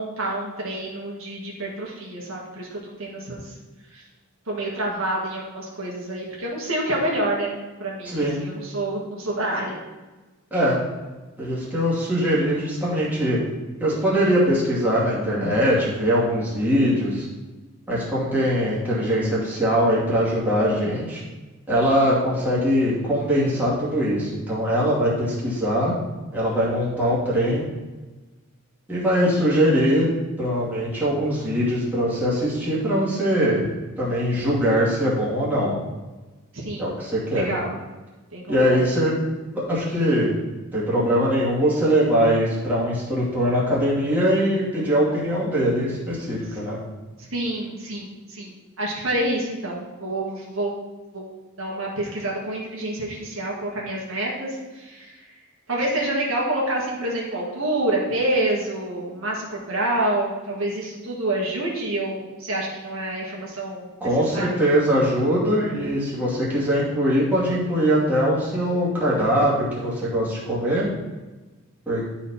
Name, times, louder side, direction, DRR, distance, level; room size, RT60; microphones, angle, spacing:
voice 1, 0.0-3.5 3.9-4.0 4.5-7.5 7.8-9.8 36.5-36.9 37.3-37.8 38.3-38.8 46.5-46.6 47.3-50.7 51.1-51.3 51.6-55.2 55.7-64.6, right 1 dB, 65° right, -3 dB, 1.8 m, -28 dB
voice 2, 8.0-8.4 10.5-10.8 11.4-13.4 13.8-17.3 17.9-21.2 21.7-26.0 26.3-27.6 28.9-30.1 30.4-33.7 34.0-35.7 36.8-37.5 38.5-39.1 39.5-40.3 40.7-46.8 64.0-70.9 71.9-72.0, equal, 10° right, -8 dB, 2.3 m, -22 dB
11.5 x 4.3 x 4.3 m, 1.2 s
head